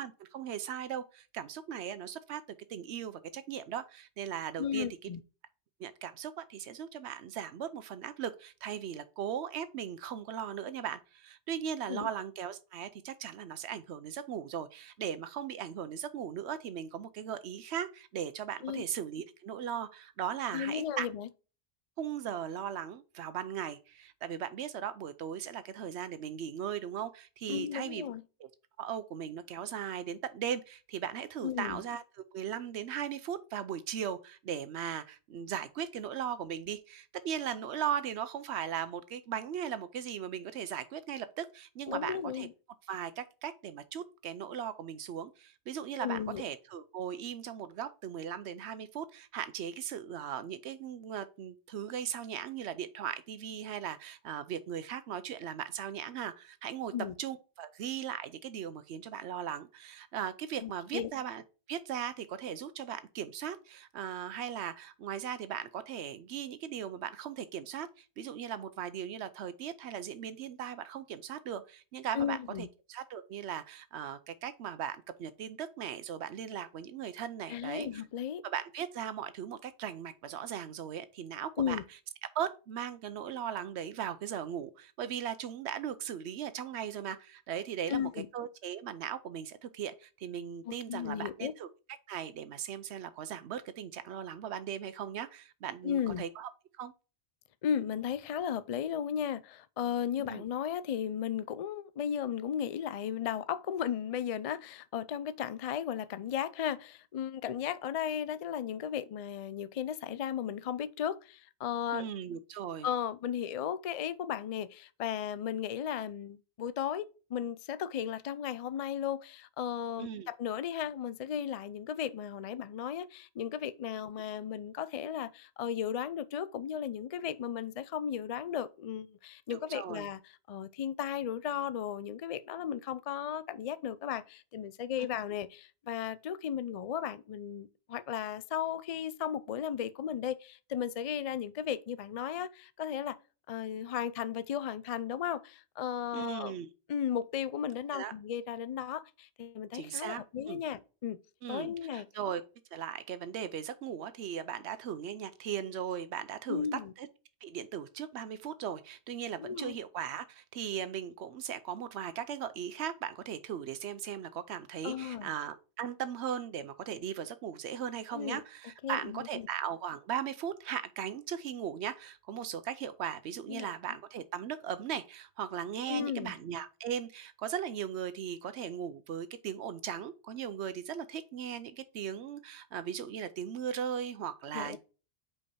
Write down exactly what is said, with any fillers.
hoàn toàn không hề sai đâu. Cảm xúc này á, nó xuất phát từ cái tình yêu và cái trách nhiệm đó. Nên là đầu tiên thì cái Ừm. nhận cảm xúc á, thì sẽ giúp cho bạn giảm bớt một phần áp lực, thay vì là cố ép mình không có lo nữa nha bạn. Tuy nhiên là lo Ừm. lắng kéo dài á, thì chắc chắn là nó sẽ ảnh hưởng đến giấc ngủ rồi. Để mà không bị ảnh hưởng đến giấc ngủ nữa thì mình có một cái gợi ý khác để cho bạn có Ừm. thể xử lý được cái nỗi lo, đó là Như thế hãy nào vậy tạo bạn? khung giờ lo lắng vào ban ngày. Tại vì bạn biết rồi đó, buổi tối sẽ là cái thời gian để mình nghỉ ngơi, đúng không? Thì Ừm, thay đúng vì rồi. để lo âu của mình nó kéo dài đến tận đêm, thì bạn hãy thử tạo Ừm. ra từ mười lăm đến hai mươi phút vào buổi chiều để mà, ừm, giải quyết cái nỗi lo của mình đi. Tất nhiên là nỗi lo thì nó không phải là một cái bánh hay là một cái gì mà mình có thể giải quyết ngay lập tức, nhưng mà Đúng bạn có thể rồi. một vài cách cách để mà trút cái nỗi lo của mình xuống. Ví dụ như là bạn có Ừm. thể thử ngồi im trong một góc từ mười lăm đến hai mươi phút, hạn chế cái sự, ờ những cái, ờ, thứ gây xao nhãng như là điện thoại, ti vi hay là, ờ, việc người khác nói chuyện làm bạn xao nhãng ha. Hãy ngồi tập Ừm. trung và ghi lại những cái điều mà khiến cho bạn lo lắng. Ờ, cái việc Ừm, mà viết ra bạn viết ra á thì có thể giúp cho bạn kiểm soát, ờ, hay là ngoài ra thì bạn có thể ghi những cái điều mà bạn không thể kiểm soát. Ví dụ như là một vài điều như là thời tiết hay là diễn biến thiên tai bạn không kiểm soát được. Những cái mà bạn có thể Ừm. kiểm soát được như là, ờ, cái cách mà bạn cập nhật tin tức này, rồi bạn liên lạc với những người thân À, này, đấy. hợp lý. Mà bạn viết ra mọi thứ một cách rành mạch và rõ ràng rồi ấy, thì não của bạn Ừm. sẽ bớt mang cái nỗi lo lắng đấy vào cái giờ ngủ, bởi vì là chúng đã được xử lý ở trong ngày rồi mà. Đấy, thì đấy là một cái Ừm. cơ chế mà não của mình sẽ thực hiện, thì mình Ô tin kê, rằng mình là bạn nên hiểu. thử cái cách này để mà xem xem là có giảm bớt cái tình trạng lo lắng vào ban đêm hay không nhá. Bạn, ừm, có Ừm. thấy có hợp lý không? Ừm, mình thấy khá là hợp lý luôn á nha. Ờ, như Ừm. bạn nói á thì mình cũng bây giờ mình cũng nghĩ lại đầu óc của mình bây giờ nó ở trong cái trạng thái, gọi là, cảnh giác ha. Ừm, cảnh giác ở đây đó chính là những cái việc mà nhiều khi nó xảy ra mà mình không biết trước. Ờ, Ừm, đúng rồi. ờ, mình hiểu cái ý của bạn nè, và mình nghĩ là buổi tối mình sẽ thực hiện là trong ngày hôm nay luôn. Ờ, Ừm. chặp nữa đi ha, mình sẽ ghi lại những cái việc mà hồi nãy bạn nói á, những cái việc nào mà mình có thể là, ờ, dự đoán được trước, cũng như là những cái việc mà mình sẽ không dự đoán được. Ừm, những Đúng cái việc rồi. là, ờ, thiên tai, rủi ro đồ, những cái việc đó là mình không có cảnh giác được á bạn, thì mình sẽ ghi vào Ừm. nè. Và trước khi mình ngủ á bạn, mình hoặc là sau khi xong một buổi làm việc của mình đi, thì mình sẽ ghi ra những cái việc như bạn nói á, có thể là, ờ, hoàn thành và chưa hoàn thành, đúng hông? Ờ, Ừm. ừm, mục tiêu của mình Đúng đến rồi đâu đó. thì mình ghi ra đến đó, thì mình thấy Chính khá là xác, hợp lý á ừm. nha. Ừm, tối Ừm, ngày rồi quay trở lại cái vấn đề về giấc ngủ á, thì bạn đã thử nghe nhạc thiền rồi, bạn đã thử tắt Ừm. hết thiết bị điện tử trước ba mươi phút rồi, tuy nhiên là Đúng vẫn chưa rồi. hiệu quả á, thì, à, mình cũng sẽ có một vài các cái gợi ý khác, bạn có thể thử để xem xem là có cảm Ờ. thấy, à, an tâm hơn để mà có thể đi vào giấc ngủ dễ hơn hay không Ừm, nhá. ô kê, Bạn mình có nghe thể nè. tạo khoảng ba mươi phút hạ cánh trước khi ngủ nhá. Có một số cách hiệu quả, ví dụ như là bạn có thể tắm nước ấm này, hoặc là nghe những cái Ừm. bản nhạc êm. Có rất là nhiều người thì có thể ngủ với cái tiếng ồn trắng, có nhiều người thì rất là thích nghe những cái tiếng, à, ví dụ như là tiếng mưa rơi hoặc là Hiểu.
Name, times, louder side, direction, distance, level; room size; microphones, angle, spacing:
voice 1, 0.0-2.4 2.7-5.1 5.8-21.1 22.0-28.0 28.4-28.5 28.8-42.5 42.9-56.9 57.2-61.4 61.7-77.9 78.4-81.8 82.3-91.7 92.1-96.5 96.8-96.9 100.2-100.4 111.9-112.9 120.0-120.3 129.5-130.1 135.0-135.1 146.1-146.7 147.9-148.1 149.7-150.6 151.4-152.4 152.7-157.1 157.4-184.8, right 9 dB, 90° right, 0.9 m, -38 dB
voice 2, 4.6-5.2 11.9-12.1 18.6-18.8 20.5-21.3 27.5-28.2 31.4-31.8 41.9-42.5 46.0-46.4 56.9-57.1 60.6-61.1 72.1-72.7 77.5-78.4 81.6-81.8 87.9-88.3 90.7-91.5 95.8-96.2 97.6-112.1 112.8-130.2 130.5-143.2 143.5-146.5 146.9-151.2 151.5-152.1 156.5-156.9 159.4-159.8 164.8-165.3 168.1-168.4 168.8-169.5 173.5-173.7 175.9-176.3 184.5-184.8, left 9 dB, 55° left, 0.4 m, -35 dB
5.3 x 4.8 x 4.1 m
omnidirectional pair, 1.1 m